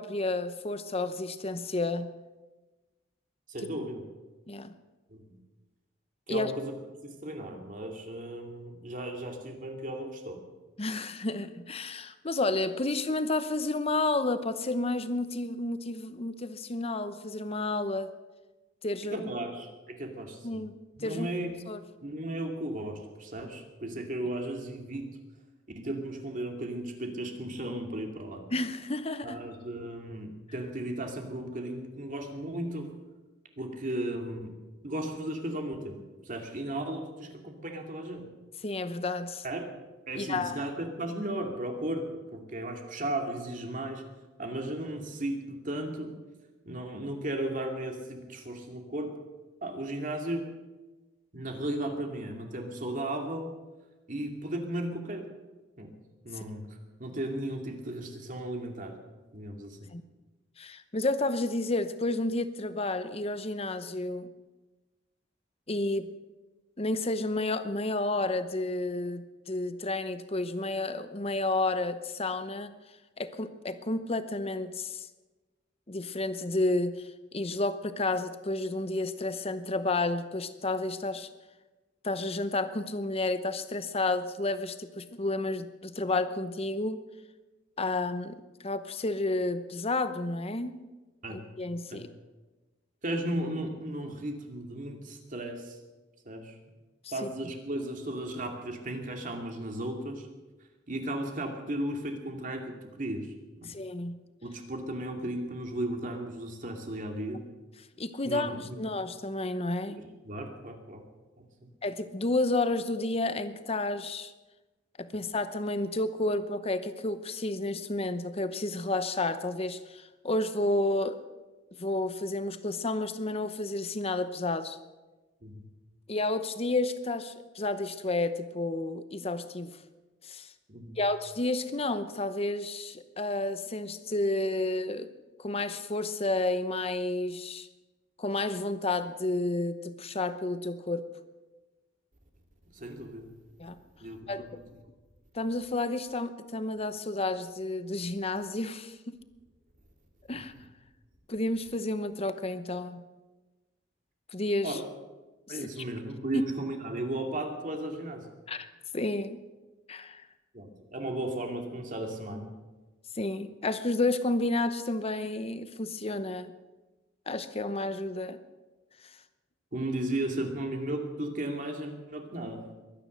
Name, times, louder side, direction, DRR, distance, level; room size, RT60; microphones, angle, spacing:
voice 1, 0.0-2.1 4.5-4.7 6.3-6.5 10.8-18.1 18.8-19.2 20.4-20.7 21.0-21.3 21.7-21.8 28.5-29.4 38.6-39.4 40.2-40.6 56.3-56.4 59.9-60.0 60.6-64.3 65.7-66.1 66.8-72.7 73.2-75.1 75.9-81.3 82.0-87.0 87.8-90.8 91.3-92.1 97.2-97.3 103.7-104.2 108.0-110.0 111.8-114.3 115.0-121.2 121.8-124.8 126.1-129.7 130.2-130.5 131.0-135.1 135.4-137.7 138.2-141.0 143.6-143.8 144.3-144.5 145.3-149.2 150.3-150.5 151.3-153.0 154.3-154.8 155.5-155.6 158.5-159.4 159.9-160.2 163.1-166.5 167.3-168.4, left 2 dB, 30° left, 11 dB, 0.9 m, -31 dB
voice 2, 3.5-4.0 5.1-5.4 6.3-6.7 7.0-10.4 19.1-20.6 21.0-21.6 22.0-25.2 25.7-28.4 29.2-33.0 33.6-34.5 34.8-38.3 39.4-39.7 40.1-44.1 44.4-46.1 46.6-49.2 49.6-50.5 51.3-53.5 54.1-55.3 55.8-55.9 56.2-59.0 59.3-59.9 91.2-91.4 91.9-92.0 93.0-95.8 96.2-96.6 97.1-100.3 100.9-103.7 104.4-107.4 108.2-108.8 109.9-111.1 111.4-111.7 125.4-125.7 130.7-131.0 142.7-143.3 144.0-144.6 150.3-150.4 154.6-154.9 155.5-158.3 160.5-162.5 169.7-172.7, right 1 dB, 45° right, 3 dB, 2.4 m, -35 dB
22.5 x 10.0 x 6.4 m, 1.2 s
head